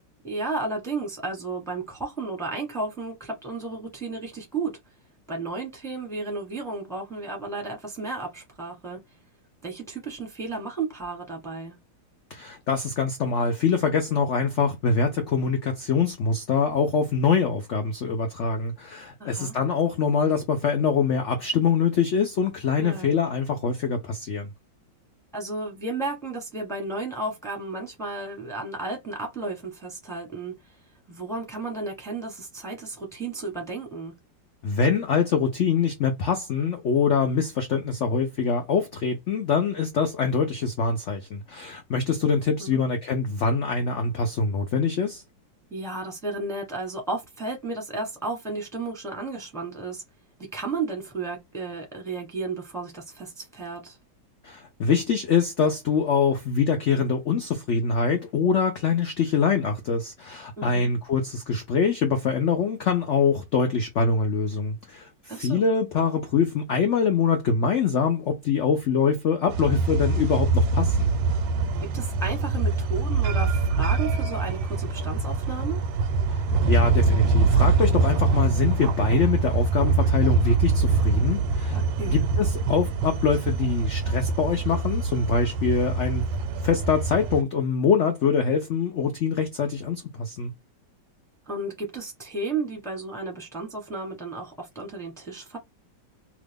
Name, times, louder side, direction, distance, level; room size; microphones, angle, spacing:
voice 1, 0.2-4.8 5.3-9.0 9.6-11.8 19.2-19.6 22.8-23.2 25.3-30.7 31.1-34.1 42.6-42.8 45.7-50.0 50.5-54.0 60.6-60.9 65.3-65.7 71.9-75.8 81.7-82.2 91.5-95.6, right 3 dB, ahead, 0.9 m, -33 dB
voice 2, 12.3-24.5 34.6-45.2 54.4-71.2 76.3-81.8 82.0-86.2 86.6-90.5, left 5 dB, 70° left, 0.6 m, -24 dB
sound 1, 69.5-87.4, right 4 dB, 90° right, 1.3 m, -24 dB
2.9 x 2.4 x 3.4 m
omnidirectional pair, 2.0 m